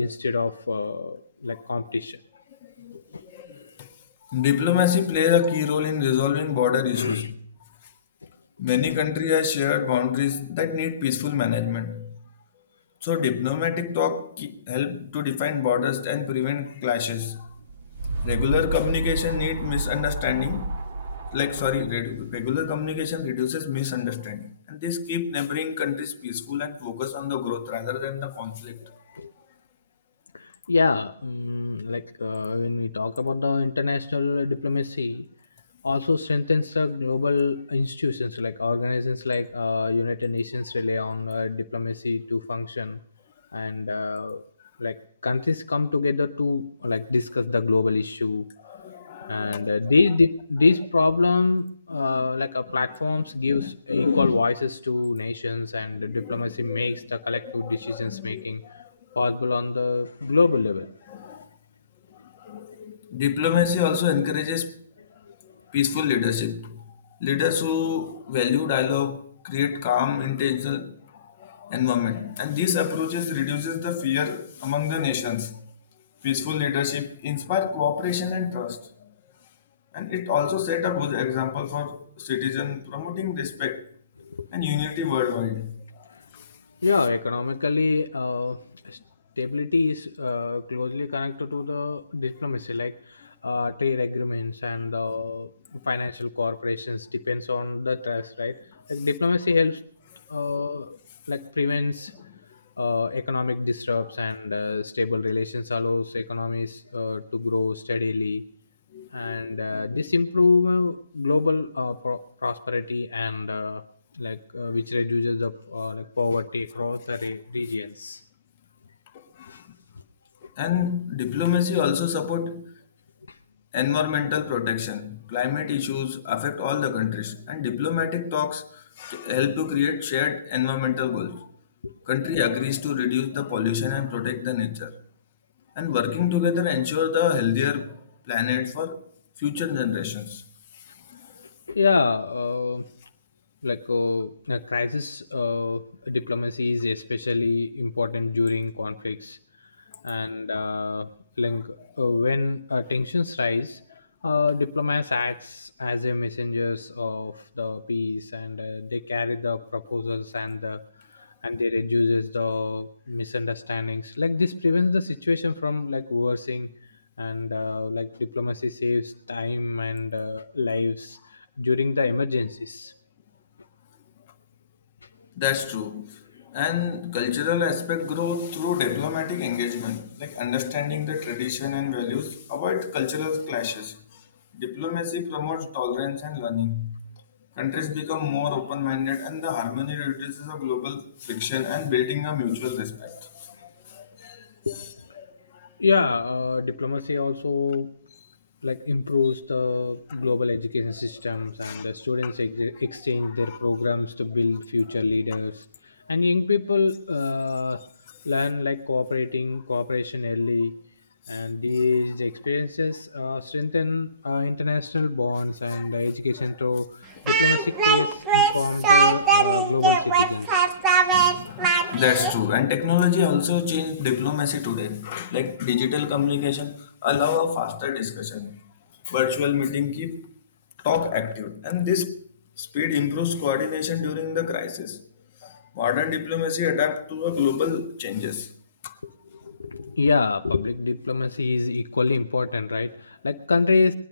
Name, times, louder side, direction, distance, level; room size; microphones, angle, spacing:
voice 1, 0.0-2.2 2.9-3.2 7.0-7.3 29.2-29.3 30.3-35.2 35.8-43.0 43.5-44.4 44.8-45.0 45.2-48.5 49.2-58.8 59.2-60.9 83.1-83.5 84.2-84.5 86.1-86.3 86.8-89.0 89.4-98.6 98.9-99.8 100.3-101.0 101.3-102.1 102.8-108.4 109.1-113.8 114.1-118.2 119.5-119.6 123.3-123.4 131.8-131.9 141.7-142.9 143.6-149.4 150.0-151.1 151.4-153.8 154.2-160.8 161.1-166.7 167.2-173.0 194.7-195.1 195.8-197.9 198.6-207.8 208.2-210.7 211.3-220.7 239.0-243.9, left 4 dB, 70° left, 0.6 m, -25 dB
voice 2, 2.6-3.9 4.3-7.3 8.6-12.2 13.0-17.5 18.2-20.7 21.3-28.9 48.7-49.7 53.5-53.7 55.9-57.0 57.3-58.8 61.1-61.4 62.4-64.8 65.7-66.9 67.2-75.6 76.2-78.9 79.9-83.8 84.5-86.4 108.9-109.4 119.4-119.6 120.6-122.7 123.7-131.5 132.1-135.0 135.8-138.0 138.3-139.0 139.4-140.4 141.1-141.2 175.4-184.0 184.5-187.0 187.6-193.5 193.9-194.5 195.2-195.3 195.5-195.7 200.2-200.3 201.3-201.9 202.2-202.3 203.4-203.7 211.3-211.4 215.7-215.9 221.1-228.6 229.0-230.2 230.8-232.2 232.6-235.0 235.4-238.5 238.8-239.0, left 9 dB, 40° left, 1.3 m, -26 dB
sound 1, 17.5-23.1, right 2 dB, 50° right, 1.9 m, -30 dB
Speech, 217.3-222.4, right 5 dB, 20° right, 1.5 m, -20 dB
20.0 x 10.5 x 5.2 m
figure-of-eight pair, 125°, 0 cm